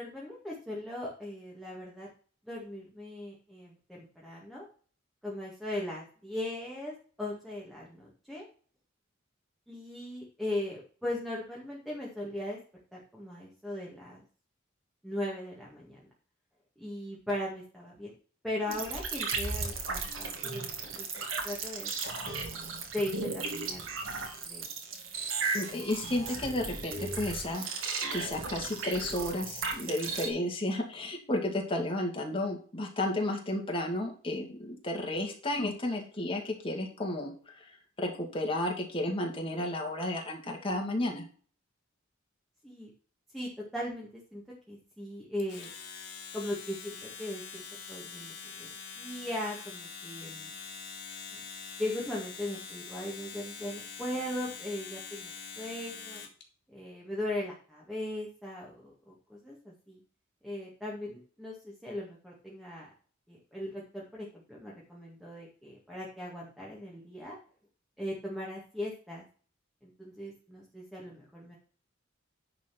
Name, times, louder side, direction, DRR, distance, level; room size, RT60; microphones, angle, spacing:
voice 1, 0.0-2.1 2.5-4.7 5.2-8.5 9.7-12.6 12.9-14.2 15.0-16.0 16.8-18.1 18.4-21.9 22.2-24.0 24.4-24.7 42.6-42.9 43.3-45.7 46.3-47.6 47.9-48.7 49.0-50.5 51.3-51.4 51.8-56.2 56.7-60.0 60.4-62.9 63.3-67.4 68.0-69.2 69.8-71.6, left 1 dB, ahead, -5 dB, 2.0 m, -38 dB
sound 1, 18.7-30.3, right 4 dB, 85° right, 2.0 m, -36 dB
voice 2, 25.5-27.6 28.1-37.3 37.6-37.7 38.0-41.2, left 1 dB, 25° left, 1 dB, 2.3 m, -32 dB
Domestic sounds home sounds, 45.4-56.4, left 6 dB, 55° left, 2.2 m, -44 dB
10.5 x 4.2 x 6.0 m, 0.43 s
head